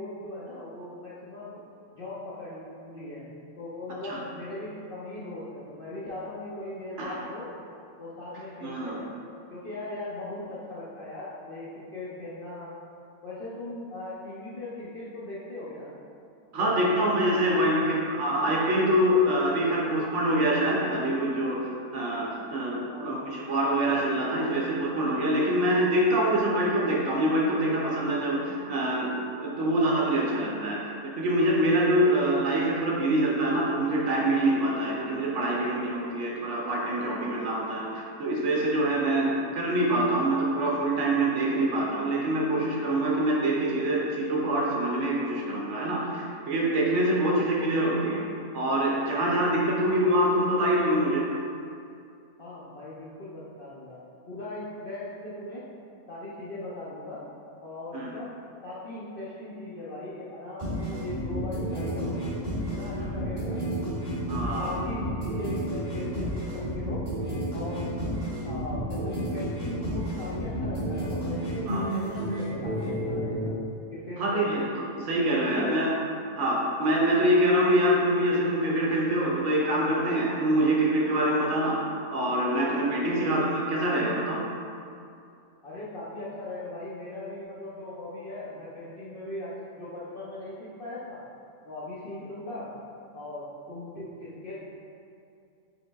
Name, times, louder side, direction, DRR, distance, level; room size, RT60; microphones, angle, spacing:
voice 1, 0.0-1.5 1.9-3.3 3.6-7.6 8.0-9.1 9.5-12.7 13.2-15.9 16.5-17.9 19.7-19.9 22.9-23.2 29.5-29.7 39.2-39.4 52.4-54.0 54.3-55.6 56.1-57.2 57.6-58.3 58.6-62.2 62.7-64.0 64.6-67.0 67.5-67.9 68.4-73.5 73.9-74.6 75.3-75.7 83.1-83.3 85.6-91.2 91.6-92.7 93.1-94.6, left 2 dB, 60° left, -8 dB, 0.6 m, -39 dB
voice 2, 8.6-9.0 16.5-30.8 31.2-48.2 48.5-51.3 57.9-58.1 63.0-63.1 64.3-64.8 71.7-71.9 74.2-74.7 74.9-75.9 76.4-81.8 82.1-84.4, right 1 dB, 65° right, -4 dB, 0.9 m, -25 dB
sound 1, 60.6-73.5, equal, 30° right, 1.5 m, -31 dB
5.3 x 3.9 x 2.3 m, 2.5 s
omnidirectional pair, 1.5 m